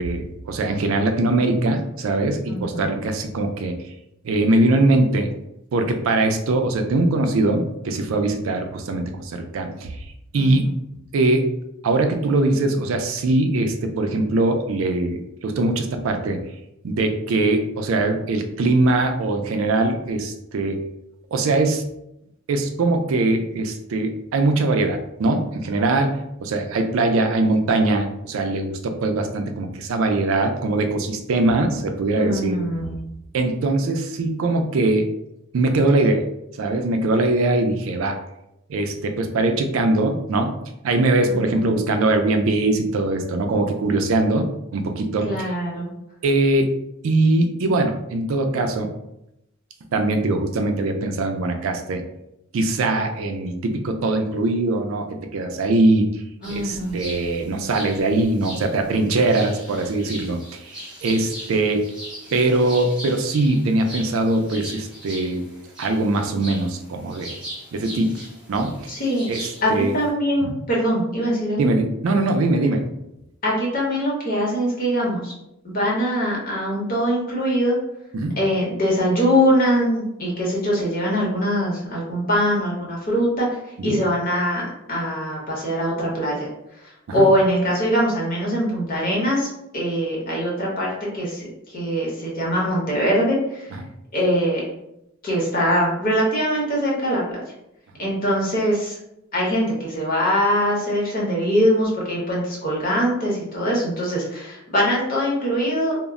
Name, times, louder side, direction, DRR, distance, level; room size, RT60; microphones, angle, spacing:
voice 1, 0.0-3.8 4.2-5.3 5.7-10.7 11.1-11.5 11.8-16.4 16.8-20.8 21.3-21.8 22.5-32.6 33.3-35.1 35.5-36.2 36.6-38.2 38.7-40.6 40.8-45.5 46.2-46.7 47.0-48.9 49.9-52.0 52.5-56.2 56.5-61.9 62.3-65.4 65.8-67.3 67.7-68.2 68.5-68.8 69.3-69.9 70.4-70.6 71.6-72.9 78.1-78.3 83.8-83.9 87.1-87.3 93.7-93.9, right 2 dB, 70° right, 6 dB, 0.4 m, -21 dB
voice 2, 2.5-3.0 10.3-10.6 32.2-33.0 41.3-41.5 45.2-45.9 56.4-57.1 68.9-69.3 69.6-71.6 73.4-75.3 75.6-77.8 78.4-83.5 83.8-86.5 86.8-93.8 94.1-94.7 95.2-97.4 98.0-99.0 99.3-106.0, equal, 45° left, -4 dB, 0.9 m, -22 dB
sound 1, 56.4-70.1, equal, 5° right, 0.6 m, -39 dB
2.1 x 2.0 x 3.6 m, 0.85 s
head